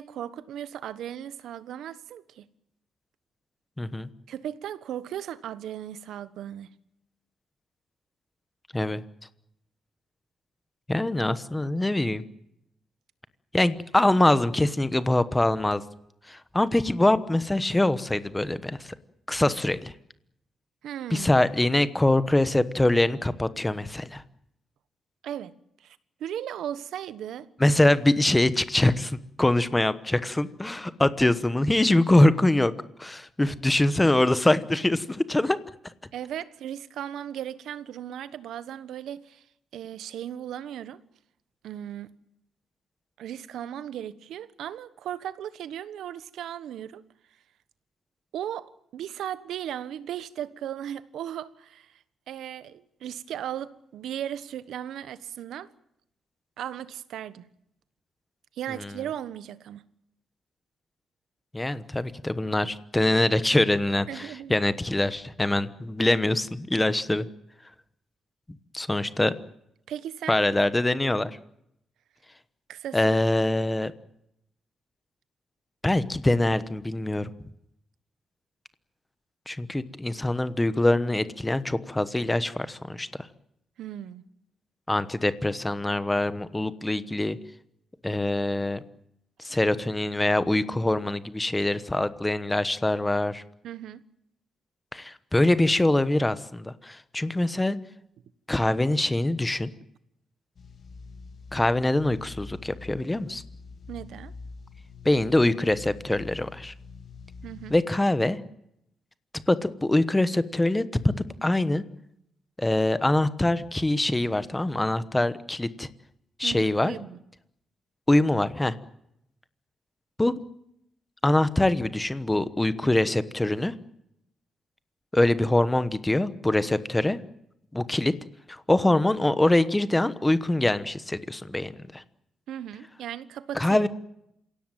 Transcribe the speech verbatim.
korkutmuyorsa adrenalin salgılamazsın ki. Hı hı. Köpekten korkuyorsan adrenalin salgılanır. Evet. Yani aslında ne bileyim. Yani almazdım. Kesinlikle bu hapı almazdım. Ama peki bu hap mesela şey olsaydı böyle mesela. Kısa süreli. Bir Hmm. saatliğine korku reseptörlerini kapatıyor mesela. Evet. Süreli olsaydı Mesela bir şeye çıkacaksın. Konuşma yapacaksın. Atıyorsun bunu. Hiçbir korkun yok. Üf, düşünsene orada saktırıyorsun cana. evet risk almam gereken durumlarda bazen böyle e, şeyimi bulamıyorum. Hmm, risk almam gerekiyor ama korkaklık ediyorum ve o riski almıyorum. O bir saat değil ama bir beş dakikalığına o e, riski alıp bir yere sürüklenme açısından almak isterdim. Yan etkileri Hmm. olmayacak ama. Yani tabii ki de bunlar denenerek öğrenilen yan etkiler. Hemen bilemiyorsun ilaçları. Sonuçta Peki sen farelerde deniyorlar. kısa süre Ee, belki denerdim bilmiyorum. Çünkü insanların duygularını etkileyen çok fazla ilaç var sonuçta. hmm. Antidepresanlar var, mutlulukla ilgili ee, serotonin veya uyku hormonu gibi şeyleri salgılayan ilaçlar var. Hı hı. Böyle bir şey olabilir aslında. Çünkü mesela kahvenin şeyini düşün. Kahve neden uykusuzluk yapıyor biliyor musun? Neden? Beyinde uyku reseptörleri var. Hı hı. Ve kahve tıpatıp bu uyku reseptörüyle tıpatıp aynı e, anahtar key şeyi var, tamam mı? Anahtar kilit Hı hı. şeyi var. Uyum. Uyumu var. Heh. Bu anahtar gibi düşün bu uyku reseptörünü. Öyle bir hormon gidiyor bu reseptöre. Bu kilit. O hormon o- oraya girdiği an uykun gelmiş hissediyorsun beyninde. Hı hı. Yani kapatıyor. Kahve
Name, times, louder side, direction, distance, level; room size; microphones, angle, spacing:
voice 1, 0.0-2.4 4.3-6.7 20.8-21.3 25.2-25.5 25.8-27.5 36.1-39.4 39.7-41.0 41.6-42.1 43.2-47.0 48.3-52.0 52.3-55.7 56.6-57.4 58.5-59.8 64.1-64.5 69.9-70.4 72.7-73.2 83.8-84.2 89.4-89.6 93.6-94.0 103.9-104.3 107.4-107.7 116.4-117.2 132.5-133.9, right 10 dB, 90° right, 1.3 m, -36 dB
voice 2, 3.8-4.1 8.7-9.0 10.9-12.2 13.5-15.8 16.3-18.9 19.3-19.9 21.1-24.2 27.6-32.7 33.0-35.6 58.8-58.9 61.5-67.3 68.7-69.3 70.3-71.3 72.9-73.9 75.8-77.3 79.5-83.1 84.9-87.4 88.0-88.8 89.4-93.4 94.9-97.8 98.5-99.7 101.5-103.4 105.0-106.7 107.7-108.4 109.5-109.6 109.8-111.1 111.4-111.8 112.6-115.9 116.4-116.9 118.1-118.7 120.2-120.3 121.2-123.7 125.1-127.2 127.7-128.1 128.5-132.0 133.5-133.9, left 1 dB, 10° left, 1.1 m, -24 dB
sound 1, 100.6-107.8, left 4 dB, 40° left, 2.5 m, -45 dB
27.0 x 17.0 x 9.1 m
wide cardioid pair, 175°, 0 cm